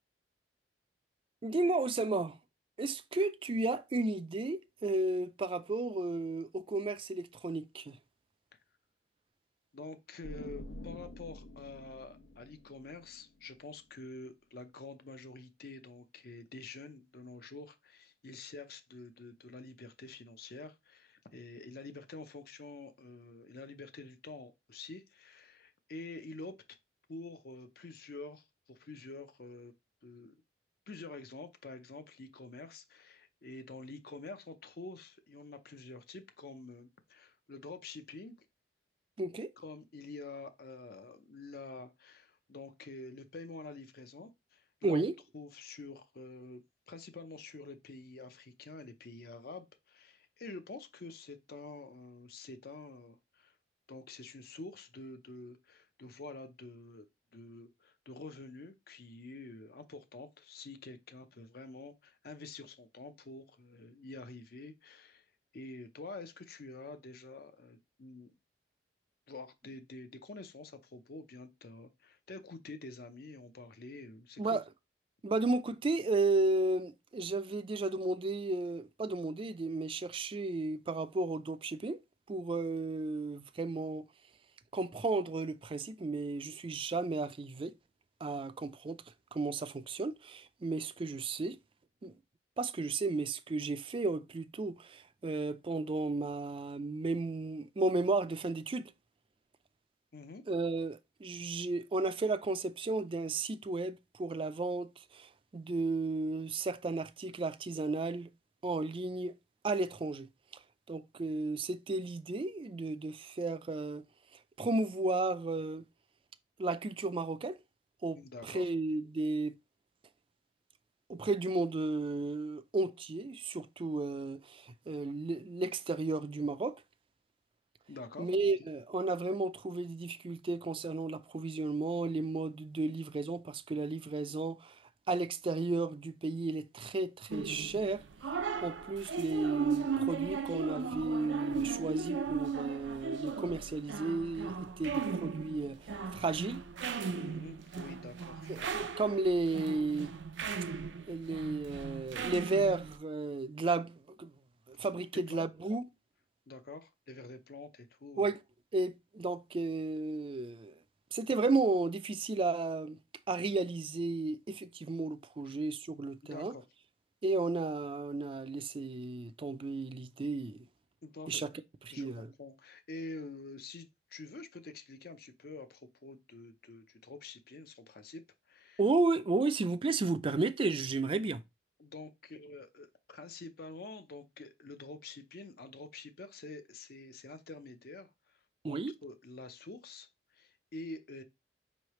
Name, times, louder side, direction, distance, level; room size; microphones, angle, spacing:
voice 1, 1.4-2.4 2.8-8.0 39.2-39.5 44.8-45.1 74.4-74.6 75.2-82.0 82.3-84.1 84.7-87.7 88.2-89.0 89.3-91.6 92.0-92.1 92.6-98.9 100.5-108.3 108.6-109.3 109.6-110.3 110.9-114.0 114.6-115.8 116.6-117.6 118.0-119.5 121.1-126.8 128.2-134.8 135.1-138.0 138.6-146.6 148.5-150.1 151.1-154.3 154.7-155.9 158.2-158.4 158.7-160.8 161.1-163.0 163.3-166.5 167.2-170.7 171.3-171.5 172.0-172.3 178.8-181.4 188.6-188.9, right 3 dB, 30° right, 0.3 m, -33 dB
voice 2, 9.7-26.6 27.1-29.7 30.0-30.4 30.9-38.3 39.6-45.0 45.3-53.5 53.9-57.1 57.3-65.2 65.5-68.3 69.3-74.6 100.1-100.4 118.1-118.7 127.9-128.3 147.1-148.9 154.8-154.9 155.3-155.4 156.5-158.4 165.5-165.6 166.2-166.6 171.0-171.4 171.9-178.8 181.8-188.4 188.7-191.2, left 3 dB, 55° left, 0.6 m, -48 dB
sound 1, 10.2-13.8, left 1 dB, 90° left, 0.9 m, -48 dB
sound 2, 137.3-153.0, right 5 dB, 85° right, 0.5 m, -37 dB
5.5 x 3.2 x 3.0 m
head